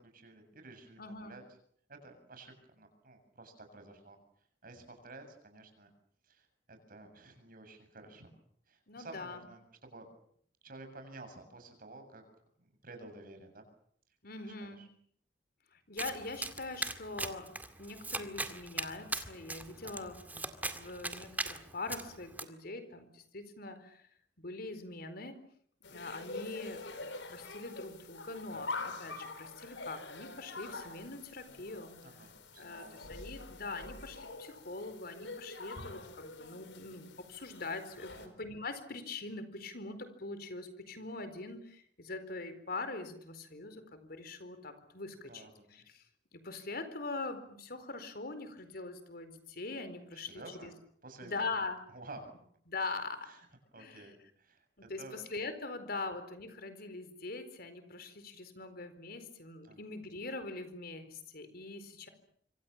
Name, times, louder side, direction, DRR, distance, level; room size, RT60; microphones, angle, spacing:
voice 1, 0.1-1.4 1.9-4.2 4.6-5.9 6.2-8.3 8.7-10.1 10.6-12.2 12.6-13.7 14.4-14.9 19.8-20.1 32.0-33.1 38.1-38.4 45.2-45.8 50.1-50.7 51.0-51.5 51.9-52.3 53.3-53.4 53.7-55.2 59.6-59.8, right 2 dB, 55° right, 6 dB, 7.4 m, -52 dB
voice 2, 1.0-1.4 8.9-9.5 14.2-14.8 15.7-17.5 17.8-20.4 20.7-24.0 24.4-25.4 25.9-31.9 32.6-45.4 45.7-46.1 46.3-50.7 51.2-51.8 52.7-53.3 53.8-54.1 54.9-62.1, left 3 dB, 60° left, 10 dB, 4.3 m, -42 dB
Domestic sounds home sounds, 16.0-22.4, right 2 dB, 10° right, 2.2 m, -40 dB
sound 1, 25.8-38.3, left 3 dB, 85° left, 4.5 m, -45 dB
26.5 x 25.5 x 7.3 m, 0.63 s
head